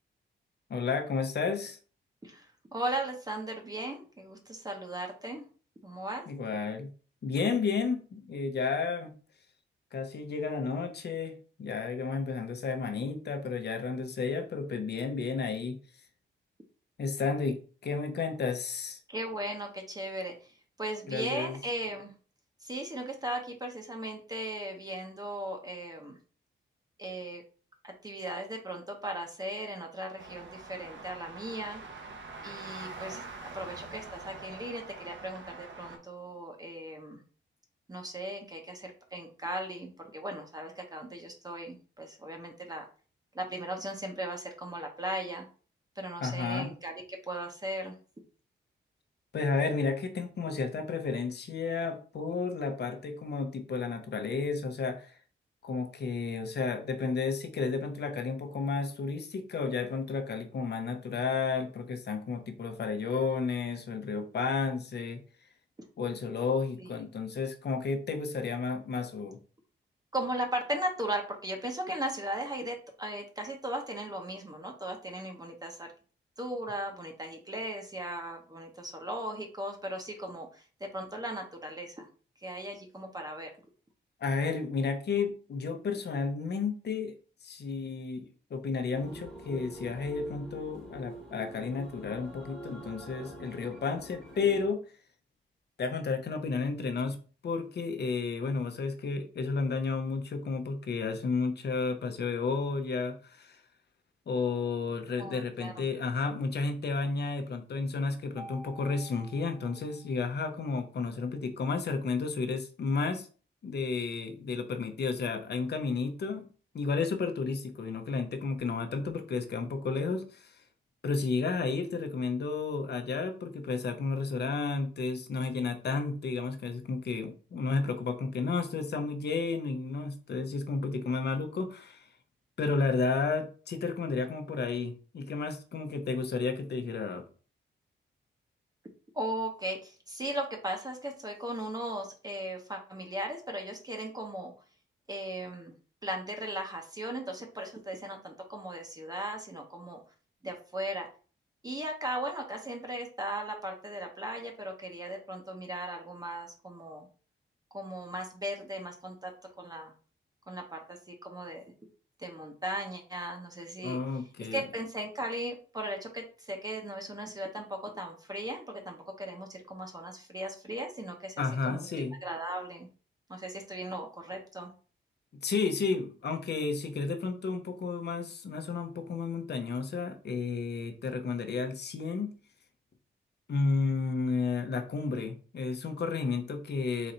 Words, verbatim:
Hola, ¿cómo estás? Hola Alexander, bien, qué gusto saludarte. ¿Cómo vas? Igual. Bien, bien. Eh, ya casi llega la noche, ya digamos empezando esta semanita, pero ya errándose ella, pero pues bien, bien ahí estando. ¿Y qué me cuentas? Qué bueno, qué chévere. Pues bien, Gracias. eh, sí, sino que estaba aquí precisamente viendo eh, eh, actividades de pronto para hacer en otra región diferente a la mía. Y pues aprovecho que estás aquí en línea, te quería preguntar de pronto, eh, no sé, qué hay que hacer en Cali, porque bueno, sabes que acá donde yo estoy, pues obviamente la, la primera opción siempre va a ser como la playa, pero no sé en Ajá. Cali qué puedo hacer. Pues a ver, mira que tengo como cierta preferencia por la parte como tipo de la naturaleza, o sea, como que, o sea, depende de si querés de pronto la Cali un poco más turística o ya de pronto la Cali como más natural, porque están como tipo los farellones o el río Pance o el zoológico, Sí. entonces, como que te gustaría más, más o... Como la parte natural, porque yo pienso que en las ciudades hay de, to- eh, casi todas tienen lo mismo, ¿no? Todas tienen bonitas arquitecturas, bonitas iglesias, bonitos zoológicos, pero sí como de pronto la naturaleza que hay allí como para ver. A ver, mira que yo personalmente sí opinaría mucho que si vas a ir de pronto a la, a la Cali natural un poquito, entonces el río Pance, pero te voy a contar que una opinión entre nos porque, eh, bueno, vos sabes que eso lo han dañado mucho como porque hacen mucho paseo de olla o re- de Oh, claro. repente, ajá, mucha gente baña de pronto en zonas que de pronto un poco restringidas, entonces si vas a como conocer un poquitico más, te recomiendo subir es más de, de lo permitido, o sea, hay un caminito, igual es súper turístico, sino que la gente como que no va tanto porque les queda un poco lejos. Pero si llegas a ir, te recomiendo allá porque puedes estar con los restaurantes, no se llena tanto, digamos que a veces como que uno se preocupa con que no, esto está muy lleno y no, entonces sí es como un poquitico más maluco, pero la verdad sí te recomendaría como por ahí. ¿Y qué más como que te gustaría que te dijera? Ok, sí, lo que pasa es que estoy con unos eh, familiares, pero ellos quieren como em, plan de relajación, entonces por eso te dicen no tanto como de ciudad, sino como de afuera. Y acá, bueno, acá siempre está la parte de la playa, pero quería de pronto mirar algo más como, como más verde, más contacto con la, con la parte así como de, de montaña, no sé si Ok, es que pensé en Cali por el hecho que sé que no es una ciudad tampoco tan fría, porque tampoco queremos ir como a zonas frías, frías, sino que sea así ajá, como un clima sí. agradable. No sé si estoy en lo correcto. Sí, sí, aunque si quieres de pronto un poco más, una zona un poco más montañosa, eh, te recomendaría al cien. Mm, eh, la cumbre es un corregimiento que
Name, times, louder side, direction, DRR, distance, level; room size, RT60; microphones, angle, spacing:
voice 1, 0.7-1.8 6.3-6.9 7.2-9.1 9.9-15.8 17.0-19.0 21.1-21.6 46.2-46.7 49.3-55.2 55.6-65.2 66.0-69.4 84.2-87.1 87.4-94.8 95.8-97.2 97.4-103.6 104.3-113.3 113.6-116.4 116.7-120.5 121.0-132.1 132.6-137.2 163.8-164.6 171.4-172.2 175.3-182.3 183.5-187.1, left 4 dB, 60° left, 7 dB, 0.8 m, -32 dB
voice 2, 2.2-5.4 5.8-6.3 19.1-22.1 22.6-26.2 27.0-27.4 27.8-31.8 32.4-37.2 37.9-42.9 43.3-45.4 46.0-47.9 66.8-66.9 70.1-75.9 76.4-82.1 82.4-83.5 105.2-105.9 139.1-144.5 145.1-145.7 146.0-150.0 150.4-151.1 151.6-157.1 157.7-159.9 160.5-161.6 162.2-164.0 164.5-172.9 173.3-174.7, right 1 dB, 20° right, 3 dB, 0.8 m, -37 dB
sound 1, 30.2-36.0, right 3 dB, 75° right, 0.9 m, -45 dB
sound 2, 88.9-94.7, right 1 dB, 5° left, 1.1 m, -46 dB
Mallet percussion, 108.4-110.6, right 1 dB, 50° right, 1.4 m, -50 dB
4.1 x 2.6 x 4.3 m, 0.39 s
wide cardioid pair, 105°, 20 cm